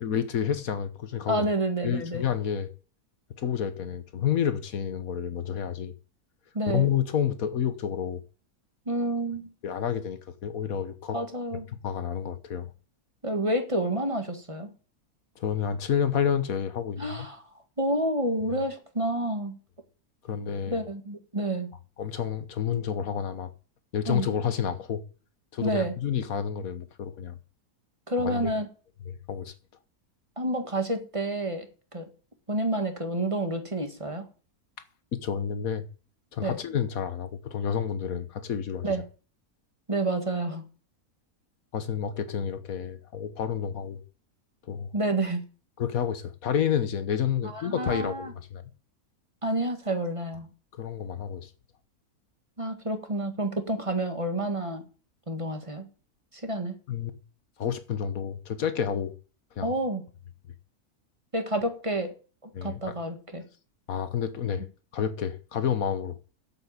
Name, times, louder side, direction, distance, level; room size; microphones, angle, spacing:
voice 1, 0.0-1.5 1.8-2.7 3.4-5.9 6.7-8.2 9.6-11.2 11.8-12.7 15.4-17.3 20.2-20.8 22.0-23.5 23.9-25.0 25.5-27.4 28.2-28.5 29.1-29.5 35.1-35.9 36.3-38.9 41.7-44.0 44.7-44.9 45.8-48.6 50.8-51.5 56.9-57.2 57.6-59.1 59.6-59.7 62.5-63.1 63.9-64.7 64.9-66.2, left 8 dB, 65° left, 1.5 m, -29 dB
voice 2, 1.3-2.2 6.5-6.9 8.9-9.5 11.1-11.7 13.2-14.7 17.0-17.4 17.8-19.6 20.7-21.7 24.1-24.3 25.6-25.9 28.1-28.7 30.4-31.7 31.9-32.1 32.5-34.2 36.4-36.6 38.8-39.0 39.9-40.6 44.9-45.4 47.4-48.3 49.4-50.5 52.6-54.8 55.3-55.9 56.3-56.7 59.6-60.0 61.3-62.1 62.4-63.4, right 1 dB, 20° right, 1.7 m, -29 dB
7.9 x 7.8 x 8.8 m
omnidirectional pair, 1.6 m